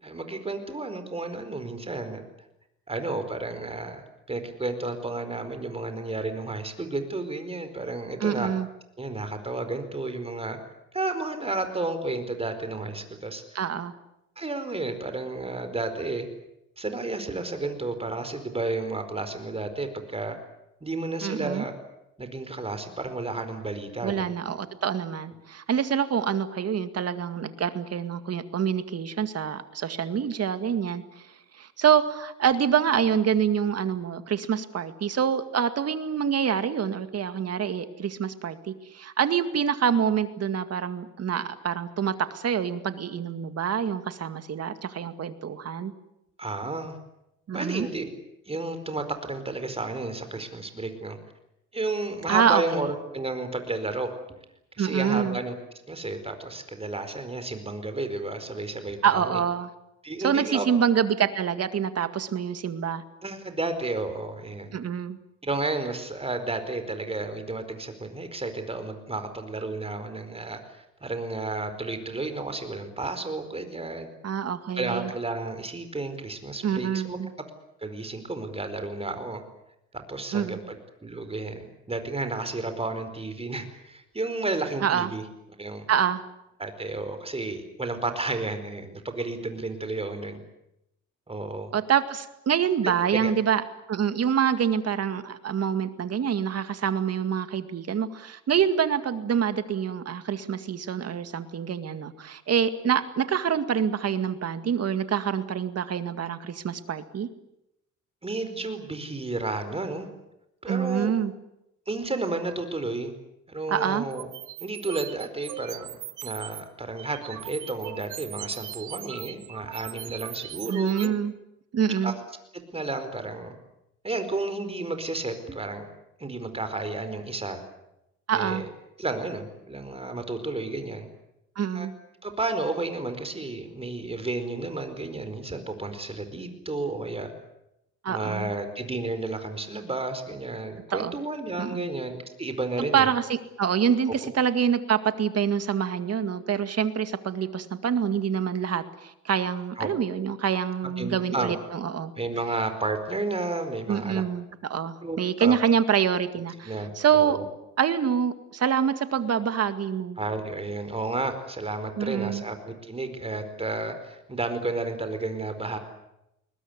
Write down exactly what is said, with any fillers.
Ah, magkukuwentuhan ng kung ano-ano minsan at ano parang, ah, pinagkukuwentuhan pa nga namin yung mga nangyari nung high school ganito, ganyan. Parang ito na Mm. yan nakakatawa ganito yung mga, ah, mga nakakatuwang kuwento dati nung high school ta's Oo. kaya ngayon parang, ah, dati sanay na sila sa ganito para kasi 'di ba yung mga kaklase mo dati pagka hindi mo na sila Mm. naging kaklase parang wala ka ng balita Wala 'no? na, oo, totoo naman. Unless na lang kung ano kayo, yung talagang nagkaroon kayo ng kuya communication sa social media, ganyan. So, ah, 'di ba nga ayun gano'n yung ano mo, Christmas party. So, ah, tuwing mangyayari yun or kaya kunyari, eh, Christmas party, ano yung pinaka-moment dun na parang na parang tumatak sa'yo, yung pag-iinom mo ba, yung kasama sila, tsaka yung kuwentuhan? Ah, bale Mm. hindi. Yung tumatak rin talaga sa'kin yun sa Christmas break 'no, yung Ah, mahaba yung okey. oras ng paglalaro. Kasi ang haba Mm. ng Christmas, eh, tapos kadalasan 'yan simbang gabi 'di ba, sabay-sabay Ah, pa kami. oo. 'Di So, hindi na ako nagsisimbang gabi ka talaga, tinatapos mo yung simba? Ah, dati oo, ayan. Mm. Pero ngayon mas, ah, dati talaga may dumating sa point na excited ako mag makapaglaro na ako ng, ah, parang, ah, tuloy-tuloy 'no, kasi walang pasok ganyan. Ah, Wala kang okey. kailangang isipin, Christmas break. So, Mm. pagkagising ko maglalaro na ako, tapos hanggang Mm. pagtulog, eh. Dati nga nakasira pa ako ng T V na yung malalaking Oo. T V, yung Oo. dati, oo. Kasi walang patayan, eh, napagalitan rin tuloy ako nun. Oo. Oh, tapos ngayon ba, yang 'di ba mm, yung mga ganyan parang, ah, moment na ganyan, yung nakakasama mo yung mga kaibigan mo. Ngayon ba na 'pag dumadating yung, ah, Christmas season or something ganyan 'no, eh, na nagkakaroon pa rin ba kayo ng bonding or nagkakaroon pa rin ba kayo ng parang Christmas party? Medyo bihira na 'no, pero Hmm. minsan naman natutuloy. Pero Oo. hindi tulad dati parang na parang lahat kumpleto. Kung dati mga sampu kami, ngayon mga anim na lang siguro, ganyan. Hmm, Tsaka mm. set na lang parang ayan kung hindi magse-set parang hindi magkakaayaan yung isa, Oo. eh, walang ano, walang, ah, matutuloy ganyan. Ah, Mm. papaano okey naman kasi may venue naman ganyan, minsan pupunta sila dito o kaya Oo. magdi-dinner na lang kami sa labas ganyan, Totoo, kuwentuhan lang mm. ganyan, kasi iba na So, rin, eh. para kasi oo, yun din kasi Oo. talaga yung nagpapatibay nung samahan niyo 'no, pero siyempre sa paglipas ng panahon hindi naman lahat kayang alam mo Oo. yun, yung kayang Yung gawin iba, ulit yung oo. may mga partner na, may mga anak Mm, totoo. May tapos kanya-kanyang priority na. busy na, So, oo. ayun 'no, salamat sa pagbabahagi mo. Ay, ayun. Oo nga, salamat rin, ah, Mm. sa pakikinig at, ah, ang dami ko na rin talagang nabaha.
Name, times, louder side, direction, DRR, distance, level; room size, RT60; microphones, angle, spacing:
voice 1, 0.0-2.2 2.9-4.0 4.3-8.5 9.0-10.6 10.9-13.4 14.4-16.3 16.8-20.4 20.8-21.7 22.2-24.3 46.4-47.0 47.5-48.1 48.5-51.2 51.7-54.1 54.8-55.5 55.9-59.4 60.0-60.7 63.2-64.8 65.4-74.1 74.8-77.2 77.8-79.4 80.1-80.8 81.0-85.2 85.6-85.9 86.6-90.4 91.3-91.7 92.8-93.3 108.2-110.1 110.6-111.1 111.9-113.1 113.5-114.3 114.6-115.9 116.2-121.2 122.0-122.1 122.5-123.5 124.0-125.9 126.2-127.6 128.3-128.7 129.0-131.1 131.7-131.9 132.2-137.3 138.1-143.1 149.8-150.0 151.0-151.5 152.2-154.2 155.0-155.6 156.6-157.4 160.2-165.8, right 2 dB, 20° right, 8 dB, 4.7 m, -32 dB
voice 2, 8.2-8.7 13.5-13.9 21.2-21.6 24.0-31.0 31.6-45.9 47.5-47.9 52.3-52.9 54.8-55.4 59.0-59.7 60.2-63.0 64.7-65.2 74.2-75.1 76.6-77.3 80.3-80.6 84.8-85.1 85.9-86.2 91.7-93.6 93.9-107.3 110.7-111.3 113.7-114.1 120.7-121.3 121.7-122.1 128.3-128.6 131.6-131.9 138.0-138.5 140.9-141.1 141.6-141.9 142.9-152.1 153.9-157.4 157.8-160.2 162.0-162.4, right 8 dB, 55° right, 11 dB, 2.1 m, -26 dB
sound 1, 114.1-116.6 117.0-121.1, right 14 dB, 75° right, 1.1 m, -39 dB
22.0 x 20.5 x 9.8 m, 0.85 s
cardioid pair, 90°, 30 cm